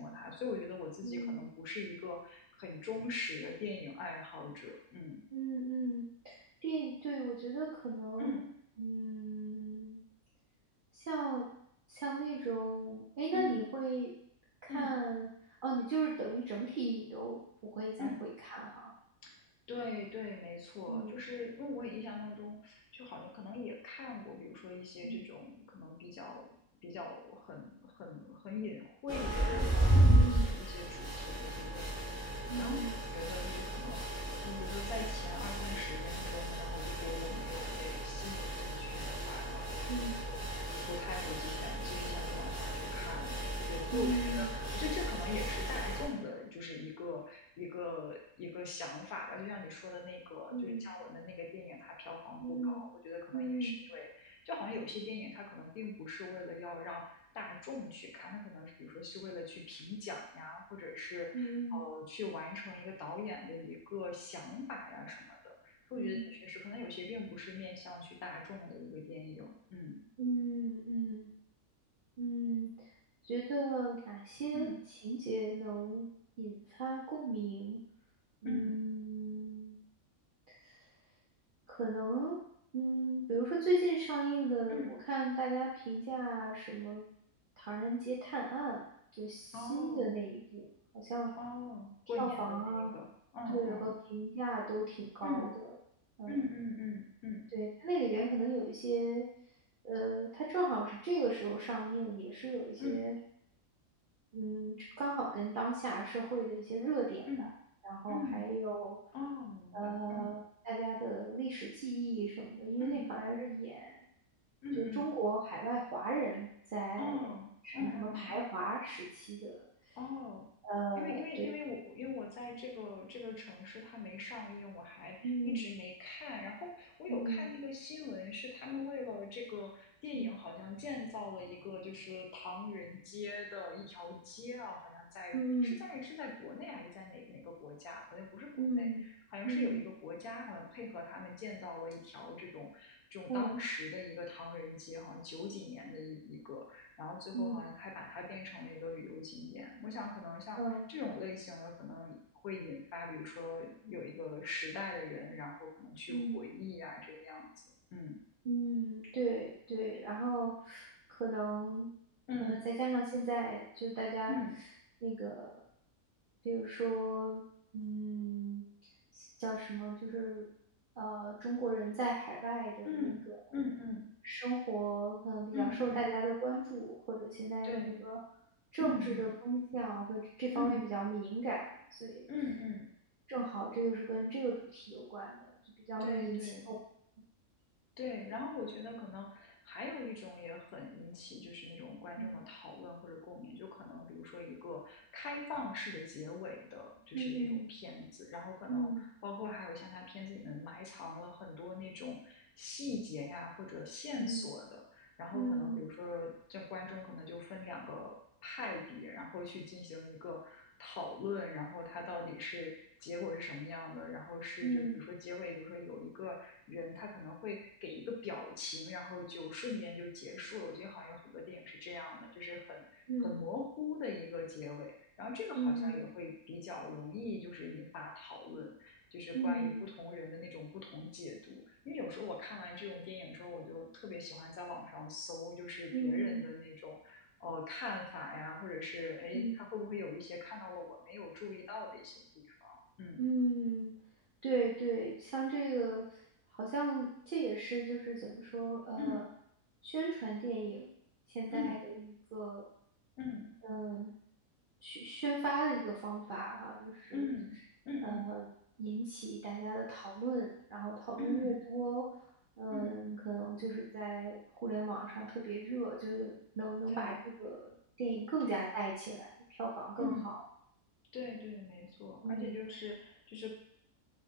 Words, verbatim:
过它，所以我觉得我自己可能不是一个很忠实的电影爱好者。嗯嗯嗯，电影对我觉得可能嗯。嗯像像那种，哎，那你会嗯看哦？你就是等于整体你都不会再嗯。会看哈？对对，没错，就嗯是因为我也印象当中，就好像可能也看过，比如说一些这种可能比较比较很很很隐晦的嗯一些主题的这种，然后嗯觉得就是可能，比如说在前二三十年的时候，可能我就没有被吸引进去的话，然后嗯就脱胎回之前继续想往下去看。对，所以我就觉得嗯这这可能也是大众的，就是一个一个一个想法吧。就像你说的那个，就是嗯姜文的那个电影，它票房不高，嗯我觉得可能也是嗯因为，就好像有些电影它可能并不是为了要让大众去看，它可能是比如说是为了去评奖呀，或者是嗯呃去完成一个导演的一个想法呀什么的。所以我觉得的嗯确是，可能有些并不是面向去大众的一个电影。嗯嗯嗯嗯，觉得哪些嗯情节能引发共鸣？嗯嗯，可能，嗯，比如说最近上映的，我嗯。看大家评价什么《唐人街探案》，就新的那哦一部，好像哦，过票年的房啊，那个，嗯对，和嗯评价都挺高嗯的。嗯嗯嗯嗯嗯，对，它那里边可能有一些，呃，它正好是这个时候上映，也是有一嗯些，嗯，刚好跟当下社会的一些热点嗯吧，然后还嗯，有，哦，明白，嗯呃，大家的历史记忆什么的，因为那嗯好像是演就中嗯嗯，国海外华人在哦，什么什么嗯嗯嗯。排华时期的，哦，因为因呃，对，为因为我因为我在这个这个城市它没上映，我还一直嗯没看。然后我有看嗯那个新闻，是他们为了这个电影，好像建造了一个就是唐人街的一条街啊，好像在是嗯在是在国内还是在哪哪个国家？好像不是国内，嗯好像是有一嗯，个国家好像配合他们建造了一条这种这种当哦，时的一个唐人街，好像九几年的一一个。然后最后好嗯像还把它变成了一个旅游景点。我想可能像嗯这种类型的，可能会引发，比如说有一个时代的人，然后可能去嗯。回忆啊，这个样子。嗯嗯，对对，然后可能，呃，嗯再加上现在就大家嗯那个，比如说，嗯，叫什么，就是呃，中国人在海外的那嗯个嗯嗯生活可能比较受大嗯嗯，家的关注，或者现在那对，个政治的嗯嗯风向和这方面嗯比较敏感，所以嗯嗯，正好这个是跟这个主题有关的，就比较能对对。引起共对，然后我觉得可能还有一种也很引起就是那种观众的讨论或者共鸣，就可能比如说一个开放式的结尾的，就是那种嗯片子，然后可能嗯包括还有像他片子里面埋藏了很多那种细节呀或者线嗯索的，然后可能比嗯如说这观众可能就分两个派别，然后去进行一个讨论，然后它到底是结果是什么样的，然后是就比如嗯说结尾，比如说有一个人他可能会给一个表情，然后就瞬间就结束了。我觉得好像有很多电影是这样的，就是很很嗯模糊的一个结尾，然后这个好像嗯也会比较容易就是引发讨论，就是关于嗯不同人的那种不同解读。因为有时候我看完这种电影之后，我就特别喜欢在网上搜，就是别人嗯的那种呃看法呀，或者是哎，他会不会有一些看到了我没有注意到的一些地方？嗯嗯，对对，像这个好像这也是就是怎么说，呃，嗯宣传电影现在嗯的一个，嗯嗯，宣宣发的一个方法哈，就是，嗯嗯嗯呃，引起大家的讨论，然后讨论越嗯多，嗯，嗯，可能就是在互联网上特别热，就是能能把对这个电影更加带起来，票房更嗯。好。对对，没错，而且嗯就是就是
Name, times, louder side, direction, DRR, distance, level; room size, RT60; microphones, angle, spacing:
voice 1, 0.0-5.2 8.2-8.5 13.3-13.6 14.7-14.9 18.0-18.2 19.2-19.3 19.7-26.5 26.8-32.8 33.1-40.6 40.9-70.0 74.5-74.8 78.4-78.8 84.7-84.9 89.5-90.2 91.3-93.1 93.3-93.9 95.2-95.5 96.3-97.4 102.8-103.0 107.3-107.5 108.1-108.4 109.1-110.4 112.8-113.1 114.6-115.1 117.0-118.4 120.0-120.5 121.0-138.9 139.3-150.6 150.9-152.2 152.4-157.5 157.9-158.2 162.3-162.6 164.3-164.6 172.8-173.2 173.5-174.1 175.5-176.0 177.6-178.0 178.8-179.3 180.5-180.8 182.3-182.9 186.0-186.7 188.0-208.1 208.4-212.7 213.0-224.9 225.2-243.2 249.0-249.3 251.5-251.9 253.2-253.5 257.1-257.6 257.9-258.3 261.2-261.6 262.7-263.0 266.9-267.2 268.4-268.6 270.0-270.3 271.1-273.5, left 4 dB, 80° left, 1 dB, 1.1 m, -43 dB
voice 2, 1.0-1.4 5.3-8.4 8.8-10.0 10.9-11.5 11.9-14.1 14.6-15.3 15.6-17.4 17.7-18.8 20.9-21.2 25.0-25.2 30.1-30.5 32.5-33.0 39.9-40.2 43.9-44.5 50.5-50.9 52.4-52.8 53.3-53.8 61.3-61.8 66.0-66.3 70.2-71.3 72.2-72.7 73.2-74.7 75.0-76.1 76.4-77.8 78.4-79.8 80.6-80.8 81.7-82.3 82.7-87.1 87.6-88.8 89.2-90.7 90.9-91.3 92.2-92.9 93.5-95.5 96.2-96.4 97.5-99.2 99.8-103.2 104.3-107.3 107.8-109.0 109.7-114.0 114.8-117.3 117.6-119.6 120.6-121.5 125.2-125.7 127.1-127.5 130.1-130.3 135.3-135.8 138.6-139.0 139.4-139.8 143.3-143.6 147.3-147.7 150.6-150.9 156.1-156.4 158.4-161.9 162.4-164.4 165.0-165.6 166.4-167.4 167.7-168.6 169.1-170.4 171.0-173.3 174.2-178.2 178.7-182.3 183.3-186.7 192.2-192.4 197.1-197.7 198.7-199.0 204.2-204.5 205.3-205.8 214.6-215.0 223.1-223.4 225.6-226.1 229.3-229.9 235.9-236.5 239.3-239.6 243.2-243.9 244.4-246.2 246.6-249.2 249.8-250.9 251.3-252.6 253.6-254.1 254.8-257.3 258.0-258.4 258.8-262.0 262.6-267.6 268.0-269.3 269.6-270.3 272.2-272.6, right 3 dB, 80° right, -5 dB, 0.4 m, -36 dB
sound 1, 29.1-46.1, right 1 dB, 5° left, 0.5 m, -34 dB
2.8 x 2.5 x 2.4 m, 0.68 s
omnidirectional pair, 1.6 m